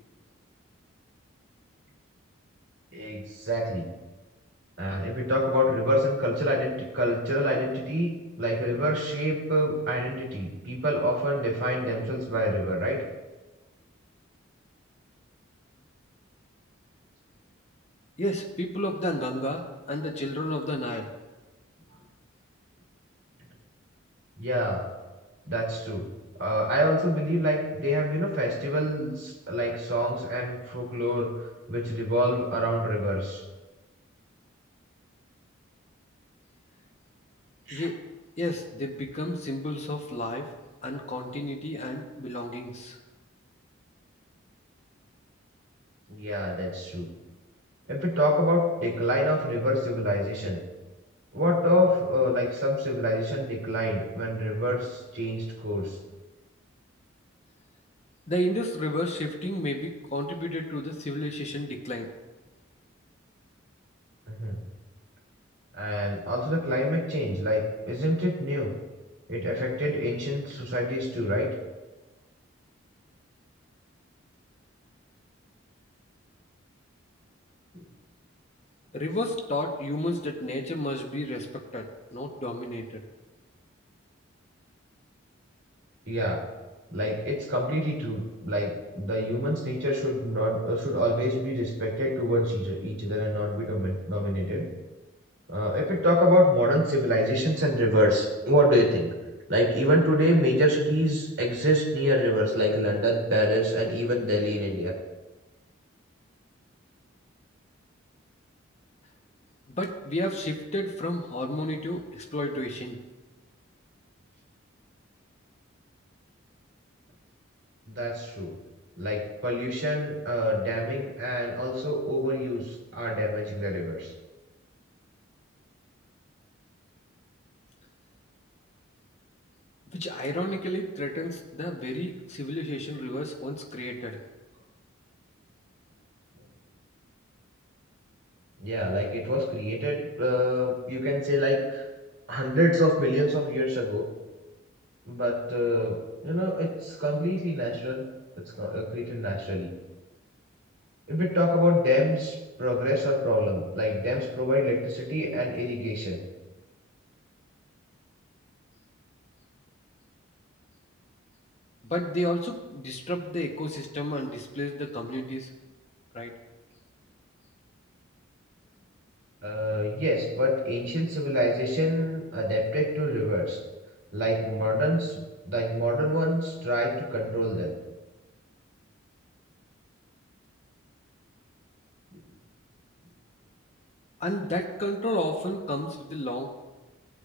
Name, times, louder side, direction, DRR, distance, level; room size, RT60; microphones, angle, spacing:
voice 1, 2.9-3.9 4.8-8.1 8.4-13.0 24.4-24.8 25.5-26.1 26.4-31.3 31.7-33.4 37.7-37.9 46.1-47.1 47.9-50.6 51.3-56.0 64.3-64.5 65.7-68.7 69.3-71.5 77.7-77.8 86.1-86.4 86.9-94.6 95.5-99.1 99.5-104.9 117.9-118.5 119.0-124.1 138.6-141.9 142.3-144.0 145.0-146.0 146.2-148.0 148.4-149.7 151.1-156.2 169.4-173.6 174.1-175.2 175.4-177.7 182.1-182.2, equal, 60° right, -2 dB, 2.9 m, -26 dB
voice 2, 18.2-21.1 37.7-38.0 38.4-40.5 40.8-43.0 58.3-62.1 78.9-83.0 109.7-113.0 129.9-134.2 161.9-165.5 166.1-166.3 184.2-186.5, left 1 dB, 35° left, 2 dB, 1.1 m, -31 dB
18.0 x 8.2 x 2.5 m, 1.2 s
head